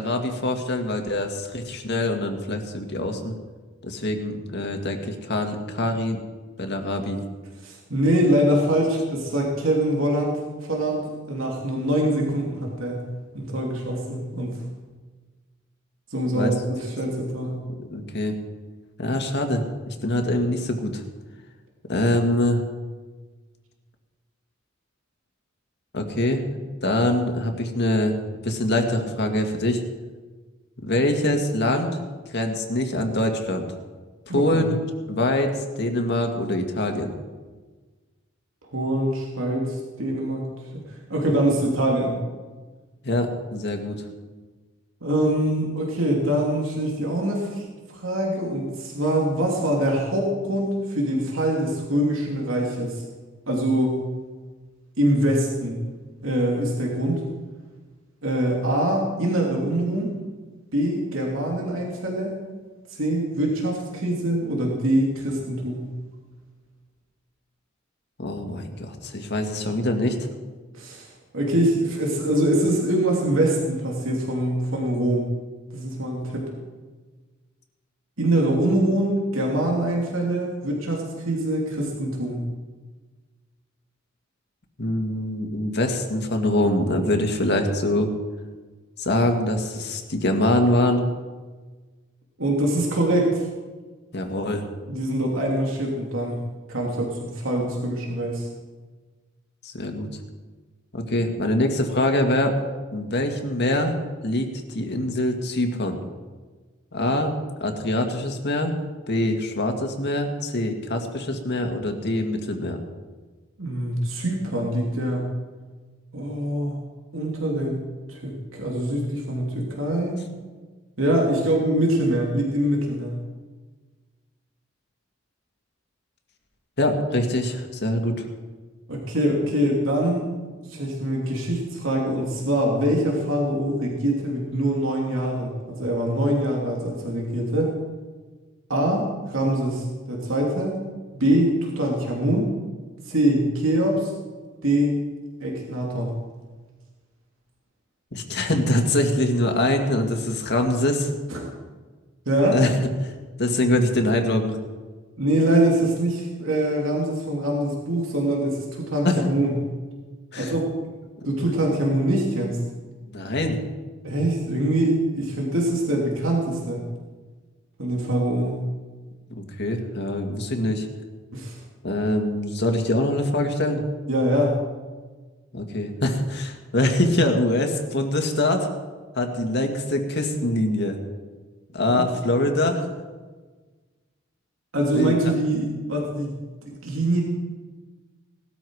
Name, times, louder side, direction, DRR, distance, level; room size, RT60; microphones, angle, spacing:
voice 1, 0.0-3.3 3.8-6.2 6.6-7.2 16.3-16.5 17.9-18.3 19.0-21.0 21.9-22.6 25.9-26.4 26.8-28.1 28.4-29.8 30.8-32.0 32.3-33.7 34.3-34.8 35.1-37.1 43.0-44.0 68.2-70.2 84.8-88.1 89.0-91.1 94.1-94.6 99.6-100.1 100.9-102.5 102.9-103.9 104.2-106.0 106.9-107.3 107.6-108.7 109.1-112.8 126.8-128.3 148.1-151.1 152.5-152.7 153.4-154.6 159.0-159.2 160.3-160.5 161.2-161.3 163.1-163.6 169.4-170.9 171.8-173.8 175.5-178.7 179.2-181.0 181.7-182.8 185.0-185.2, left 1 dB, 55° left, 4 dB, 1.9 m, -24 dB
voice 2, 7.6-13.0 13.3-14.6 16.1-17.6 34.3-34.6 38.7-40.5 41.1-42.1 45.0-47.6 47.9-52.9 53.5-54.0 55.0-55.8 56.2-57.2 58.2-60.1 60.7-62.3 63.0-65.9 70.7-71.1 71.3-75.2 75.7-76.5 78.2-82.4 92.4-93.5 94.9-96.4 96.7-98.5 113.6-115.3 116.1-116.8 117.1-117.8 118.1-120.2 121.0-123.1 128.9-130.3 130.7-137.7 138.7-140.8 141.1-142.5 143.1-144.1 144.6-144.9 145.4-146.1 151.3-151.5 152.3-152.6 155.2-159.5 160.4-160.7 161.2-162.6 164.0-166.8 167.8-168.6 171.3-171.6 174.1-174.6 181.9-182.1 184.7-186.3 186.7-187.2, right 1 dB, 90° right, -1 dB, 2.9 m, -24 dB
18.5 x 13.0 x 4.8 m, 1.3 s
head